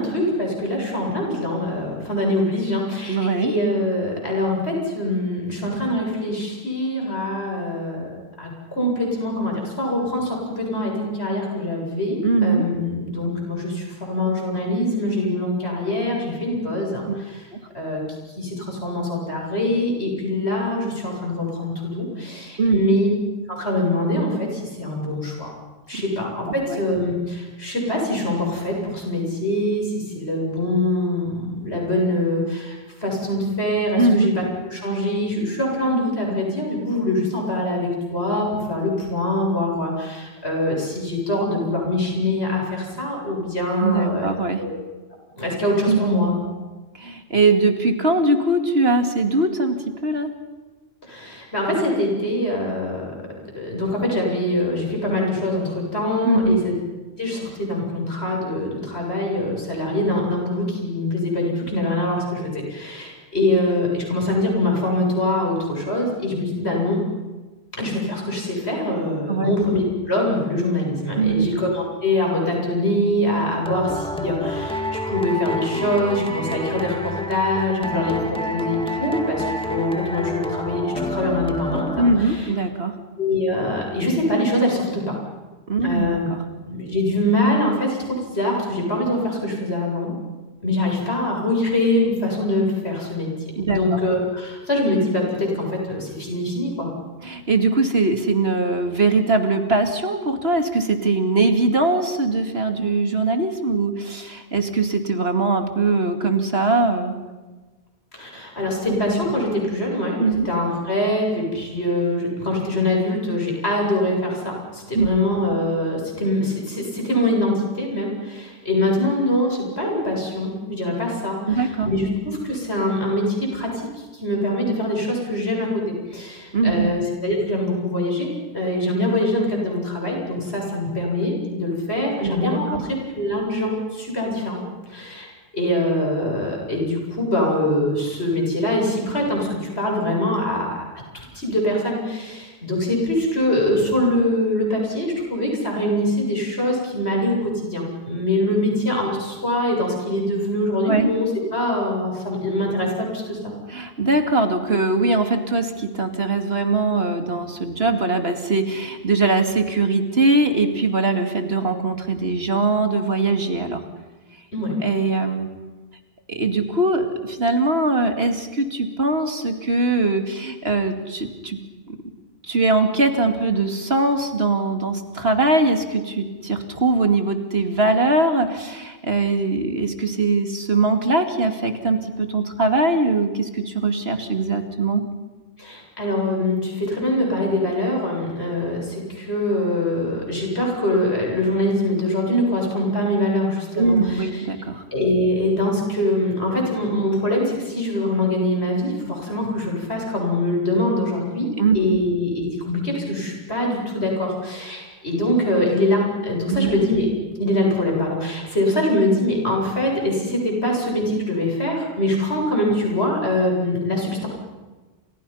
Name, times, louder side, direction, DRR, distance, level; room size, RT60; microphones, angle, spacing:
voice 1, 0.0-17.4 17.7-18.0 18.4-23.1 23.5-25.5 25.9-32.8 33.0-34.4 34.7-44.3 44.6-44.8 45.4-46.3 51.1-53.1 53.5-56.7 57.2-67.0 67.7-78.1 78.5-82.5 83.2-85.1 85.8-86.3 86.7-90.1 90.6-93.3 93.6-96.9 108.1-135.3 135.5-153.5 164.5-164.7 185.6-194.4 194.9-207.1 207.4-214.3, left 1 dB, 75° left, -1 dB, 8.1 m, -23 dB
voice 2, 3.1-3.5 12.2-12.6 17.5-17.6 22.6-23.0 25.9-26.0 26.7-26.8 34.0-34.3 43.8-44.6 45.9-46.0 47.0-49.8 50.0-50.3 56.2-56.6 69.3-69.5 71.2-71.5 82.0-83.0 85.7-86.4 93.6-94.0 97.2-107.1 110.2-110.5 114.9-115.1 121.5-121.9 126.5-126.9 132.2-132.8 150.9-151.1 153.7-163.8 164.8-165.5 166.3-171.6 171.9-172.0 172.5-185.0 193.7-194.8 201.6-202.0 206.5-206.8, right 3 dB, 70° right, 6 dB, 2.7 m, -21 dB
sound 1, 73.7-82.6, left 1 dB, 5° left, 1.9 m, -28 dB
30.0 x 27.5 x 5.7 m, 1.2 s
omnidirectional pair, 1.1 m